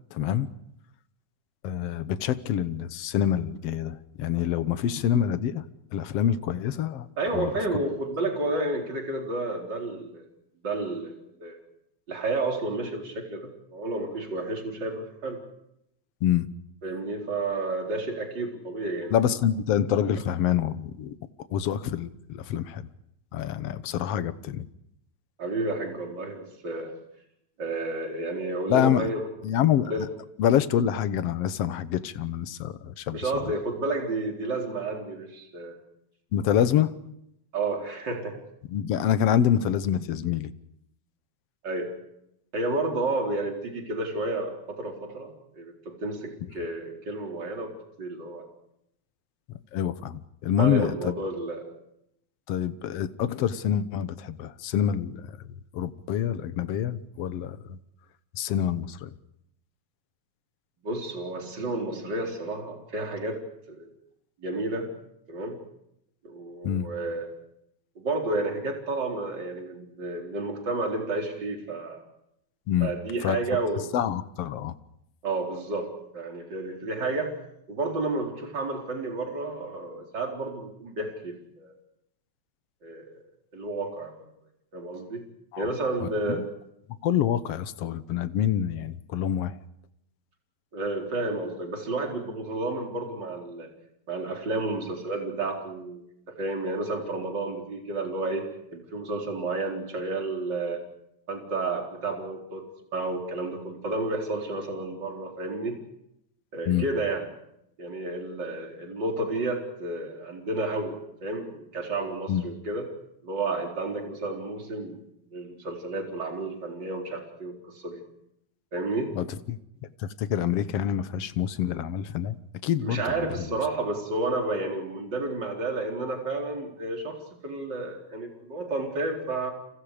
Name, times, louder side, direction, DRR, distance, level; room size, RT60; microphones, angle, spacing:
voice 1, 0.1-0.5 1.6-5.6 5.9-7.1 7.3-7.5 16.2-16.5 19.1-21.2 21.5-22.8 23.3-24.7 28.7-29.1 29.4-30.1 30.4-33.5 36.3-37.0 38.7-40.5 49.7-51.2 52.5-55.4 55.7-57.8 58.3-59.1 66.6-66.9 72.7-72.9 73.2-73.4 73.9-74.7 85.5-85.7 86.0-86.5 87.0-89.6 106.7-106.8 112.3-112.5 119.2-122.4 122.6-123.6, left 10 dB, 65° left, 13 dB, 1.9 m, -26 dB
voice 2, 7.2-10.2 10.6-11.6 12.1-15.4 16.8-19.2 25.4-26.9 27.6-29.2 29.9-30.0 33.1-35.8 36.6-36.7 37.5-38.4 41.6-41.9 42.5-48.5 50.6-51.6 60.8-63.4 63.7-63.9 64.4-64.9 65.3-65.6 66.2-67.3 68.0-72.0 72.8-73.9 75.2-77.4 77.7-81.7 82.8-83.1 83.5-84.1 84.7-85.2 85.6-86.4 90.7-93.7 94.1-100.8 101.3-102.6 102.9-105.8 106.5-107.3 107.8-112.8 113.2-115.0 115.3-118.0 118.7-119.1 122.8-129.5, right 2 dB, 35° right, 1 dB, 4.8 m, -31 dB
30.0 x 27.0 x 5.1 m, 0.79 s
omnidirectional pair, 3.4 m